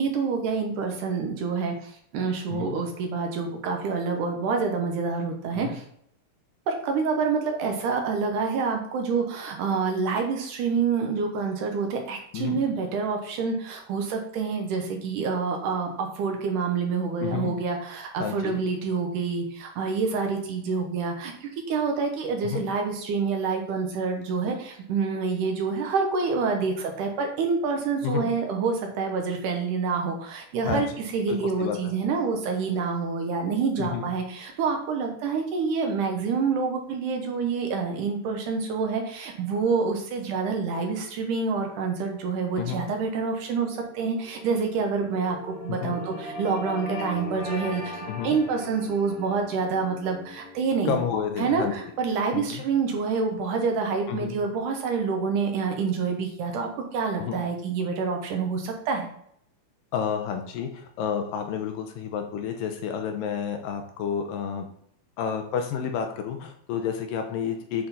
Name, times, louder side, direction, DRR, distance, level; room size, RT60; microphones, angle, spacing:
voice 1, 0.0-5.8 6.7-51.0 51.4-59.1, right 5 dB, 70° right, 3 dB, 2.2 m, -27 dB
voice 2, 17.2-17.6 18.2-18.6 22.4-22.6 28.0-28.3 30.6-30.8 31.3-31.9 33.8-34.1 42.6-42.8 45.7-46.0 48.1-48.4 50.9-51.7 52.3-52.6 54.1-54.4 57.2-57.4 59.9-64.7 65.2-67.9, left 7 dB, 80° left, 5 dB, 2.2 m, -30 dB
sound 1, 41.3-53.9, left 2 dB, 55° left, 3.8 m, -41 dB
8.8 x 3.8 x 4.1 m, 0.67 s
omnidirectional pair, 4.2 m